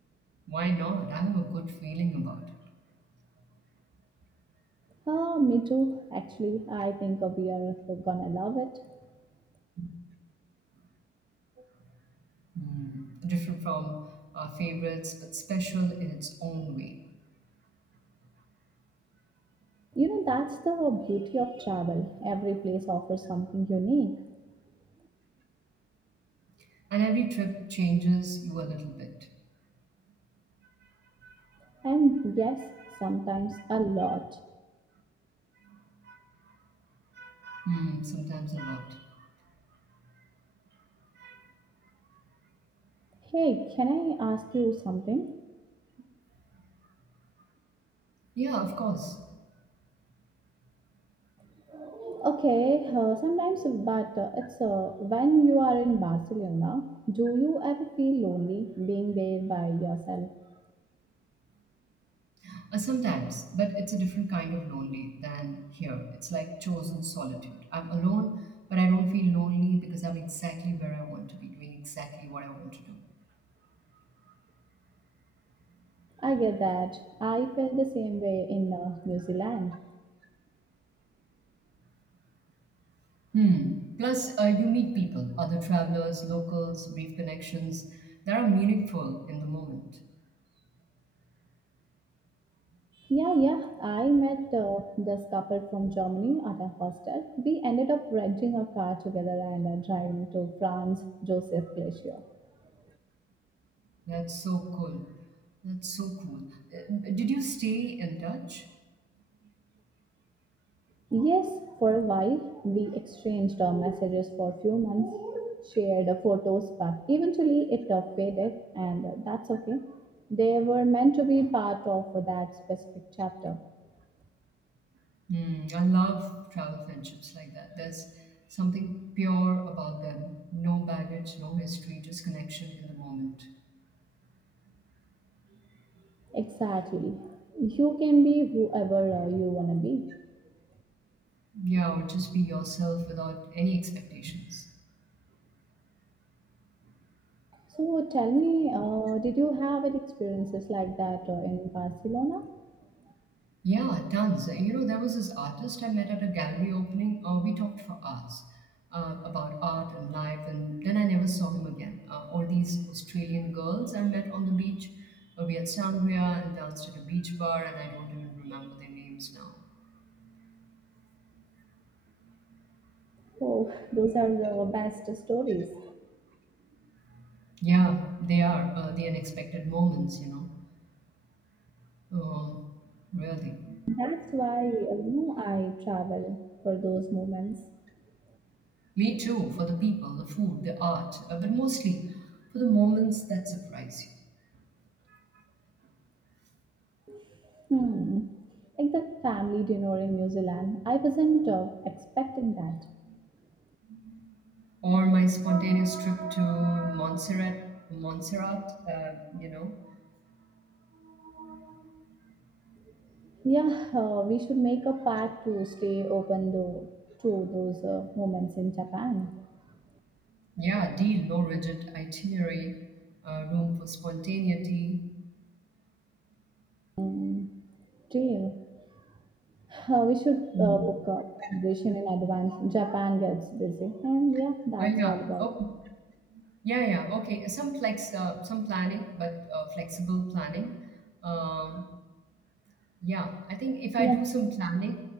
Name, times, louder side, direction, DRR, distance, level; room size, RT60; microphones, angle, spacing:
voice 1, 0.5-2.4 9.8-9.9 12.5-14.0 14.3-16.9 26.9-29.1 31.2-31.3 32.9-33.1 33.5-33.6 35.6-35.8 36.0-36.2 37.2-39.3 41.2-41.5 48.4-49.2 62.4-68.4 68.7-73.0 83.3-83.7 84.0-87.8 88.3-89.9 104.1-105.0 105.6-106.4 106.7-108.7 125.3-128.0 128.5-133.5 141.5-144.6 153.6-158.4 158.9-169.6 170.2-170.3 177.1-177.2 177.6-180.5 182.1-182.6 183.1-183.8 184.6-184.7 189.0-192.3 192.5-194.1 195.1-195.2 203.1-203.2 203.9-204.3 204.8-209.7 210.9-211.9 220.6-222.8 223.2-225.0 230.5-230.9 234.8-235.5 236.6-240.7 241.2-241.9 243.0-245.0, right 4 dB, 60° right, 7 dB, 3.0 m, -30 dB
voice 2, 5.1-8.7 20.0-24.1 31.8-32.6 33.0-34.4 43.3-45.3 51.7-60.3 76.2-79.8 93.1-102.2 111.1-119.9 120.3-122.8 123.2-123.6 136.3-137.3 137.5-140.1 147.7-152.5 173.4-175.9 183.9-187.5 197.1-197.2 197.7-198.3 198.8-202.8 213.4-216.9 217.2-219.3 227.0-227.5 228.1-228.6 229.7-235.5 244.0-244.2, right 3 dB, 25° right, 11 dB, 1.1 m, -28 dB
20.0 x 14.0 x 9.5 m, 1.3 s
cardioid pair, 90°, 20 cm